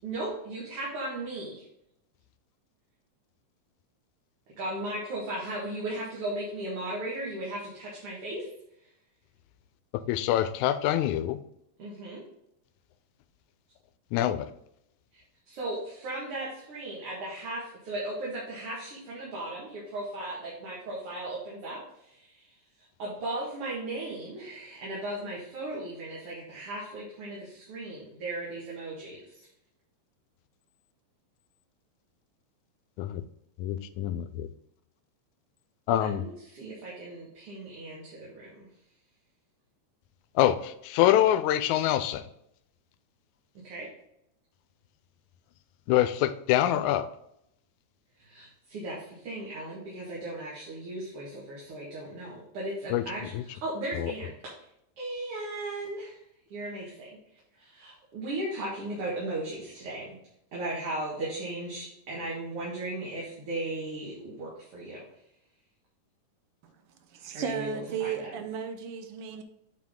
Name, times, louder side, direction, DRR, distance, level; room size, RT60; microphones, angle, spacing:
voice 1, 0.0-1.6 4.6-8.5 11.8-12.2 15.1-22.5 23.0-29.5 35.9-38.7 43.5-43.9 48.2-54.3 55.0-56.2 56.5-57.2 57.6-60.2 60.5-65.0 67.3-67.7 68.0-68.3, right 2 dB, 55° right, -5 dB, 2.5 m, -36 dB
voice 2, 10.1-11.4 14.1-14.5 33.0-33.2 33.6-34.5 35.9-36.3 40.4-42.2 45.9-47.1 52.9-53.0 53.3-53.4 53.9-54.1, left 12 dB, 85° left, 13 dB, 2.0 m, -25 dB
voice 3, 67.1-69.4, right 7 dB, 75° right, 7 dB, 1.3 m, -34 dB
8.3 x 4.6 x 3.7 m, 0.76 s
omnidirectional pair, 3.3 m